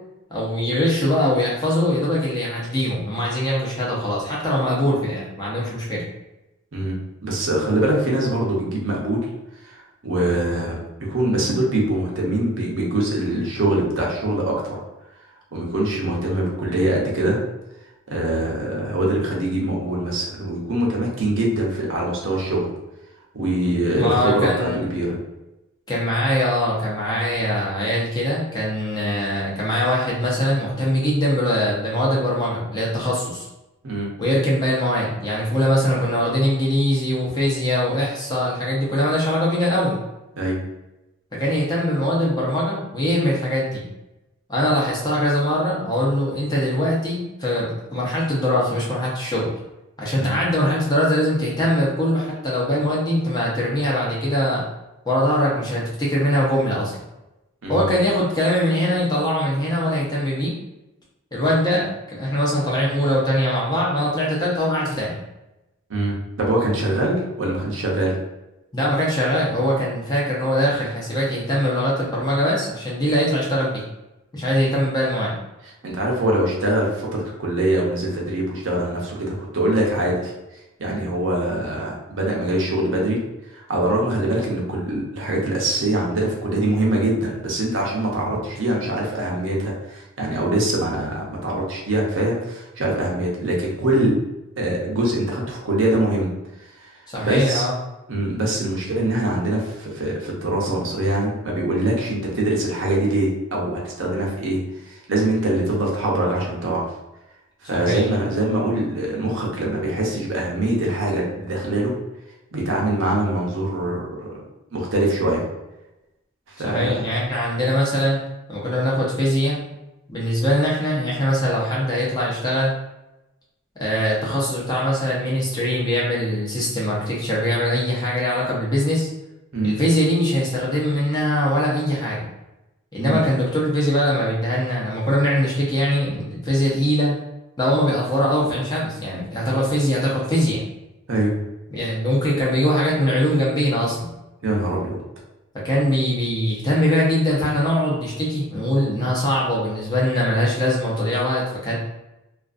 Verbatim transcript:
او يغشوا بقى ويحفظوا يا دوبك اللي يعديهم، هم عايزين ياخدوا شهاده وخلاص، حتى لو مقبول في الاخر ما عندهمش مشكله. مم. بس خلي بالك في ناس برضه بتجيب مقبول ويكون، بس دول بيبقوا مهتمين ب- بالجزء الشغل بتاع الشغل اكتر، وما يكونش مهتم بالكلية قد كده. آه، هو ده اللي بيخليه يجيب مقبول مثلا، ويكون متمكن جدا في على مستوى الشغل، ما والخبرة بتاعته كان كبيرة. كان معايا اه كان معايا عيال كده، كان آه، كان معايا واحد مثلا مهتم جدا بال- بمواد البرمجه اللي هي التخصص، مم. ويركن باقي المواد. يعني في اولى مثلا كنا واخدين انجليزي وفيزياء واحصاء، الحاجات دي كلها مالهاش علاقه بينا قوي، ايوه. فكان يهتم بمواد البرمجه ويهمل الحاجات دي. انا لاحظتها كذا مره، اقول له انت دلوقتي في مرحله الدراسه مش مرحله الشغل، عشان مم. تعدي مرحله الدراسه لازم تهتم بكله، حتى لو باقي المواد دي انت ما هترميها بعد كده ورا ظهرك، مش هتفتكر منها جمله اصلا. هو مم. كان ياخد كلامي من هنا يطلعه من هنا وانا يهتم بيه. الواد ده احنا مثلا طالعين اولى وتانية مع بعض، انا طلعت تالتة وهو قاعد في تانية. مم. طب هو كان شغال ولا ما كانش شغال؟ ده ما كانش شغال، هو كان فاكر ان هو داخل حاسبات يهتم بلغات البرمجه بس، عشان دي اللي هيطلع يشتغل بيها، مش عايز يهتم بباقي المواد. انت عارف، هو لو اشتغل في فترة الكلية ونزل تدريب واشتغل على نفسه كده كنت اقول لك عادي. يعني هو بدأ مجال الشغل بدري، على الرغم خلي بالك ان كل الحاجات الأساسية عندنا في الكلية دي مهمة جدا، بس انت عشان ما تعرضتش ليها مش عارف أهميتها. يعني او لسه ما ما تعرضتش ليها كفاية، مش عارف أهميتها. لكن كل آه، جزء انت خدته في الكلية ده مهم. صحيح بس اه. مم، بس المشكلة ان احنا عندنا في في في الدراسة المصرية يعني ما بيقولكش انت بتدرس الحاجة دي ليه او هتستخدمها في ايه. لازم انت اللي تفضل تحبرك عشان تعرف. فزي صحيح. ما زي ما اقول، مخك لما بيحسش بأهمية الحاجة اللي داخله بيتعامل معاها من منظور مختلف شوية. ف صحيح، يعني احنا عندنا مثلا لما كنا بناخد فيزياء، بالنسبة لنا احنا يعني احنا مثلا لو حد هيطلع يشتغل آه، التخصص بتاع مثلا مينستري، بيعمل سيستم اركتكتشر، بيعمل اي حاجة ليها علاقة بالبيزنس، مم. الفيزياء دي مش هيستخدم منها ولا اي حاجة. انما مم. كان دكتور الفيزياء بقى لما بيديها لنا، لما كنا بنعمل نشتكي يعني الفيزياء تقيلة، لا هما بيأفوروا قوي في عين شمس، يعني هتاخد فيزياء هتاخد فيزياء، ايوه. يعني ممكن كان بيجيبوا حاجات من علوم جنبينا اصلا. يا نهار ابيض. فكان بي- بيهتم بيها جدا، فاحنا نقعد نشتكي ونقول انها صعبه وبالنسبه لنا ملهاش لازمه وتضييع وقت، فكان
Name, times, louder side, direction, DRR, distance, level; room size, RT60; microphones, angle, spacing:
voice 1, 0.3-6.0 24.0-24.8 25.9-33.4 34.2-40.0 41.3-43.9 44.5-49.5 50.0-54.6 55.1-57.0 57.7-60.5 61.3-65.2 68.7-73.8 74.3-75.4 97.1-97.8 107.7-108.1 116.6-118.2 118.5-119.6 120.1-122.7 123.8-129.1 129.6-132.3 132.9-137.2 137.6-140.6 141.7-144.1 145.6-151.8, equal, 20° left, -5 dB, 0.6 m, -22 dB
voice 2, 7.2-9.2 9.6-14.8 15.5-17.4 18.1-22.7 23.3-25.2 33.8-34.1 40.4-40.7 50.2-50.4 57.6-57.8 65.9-68.2 75.8-80.3 80.8-83.2 83.5-94.2 94.6-96.3 96.8-96.9 97.2-97.6 98.1-104.6 104.9-106.9 107.6-111.9 112.5-114.4 114.7-115.5 116.5-117.0 129.5-129.8 133.0-133.2 141.1-141.4 144.4-145.0, right 1 dB, 65° right, -2 dB, 0.6 m, -23 dB
2.4 x 2.4 x 2.4 m, 0.94 s
head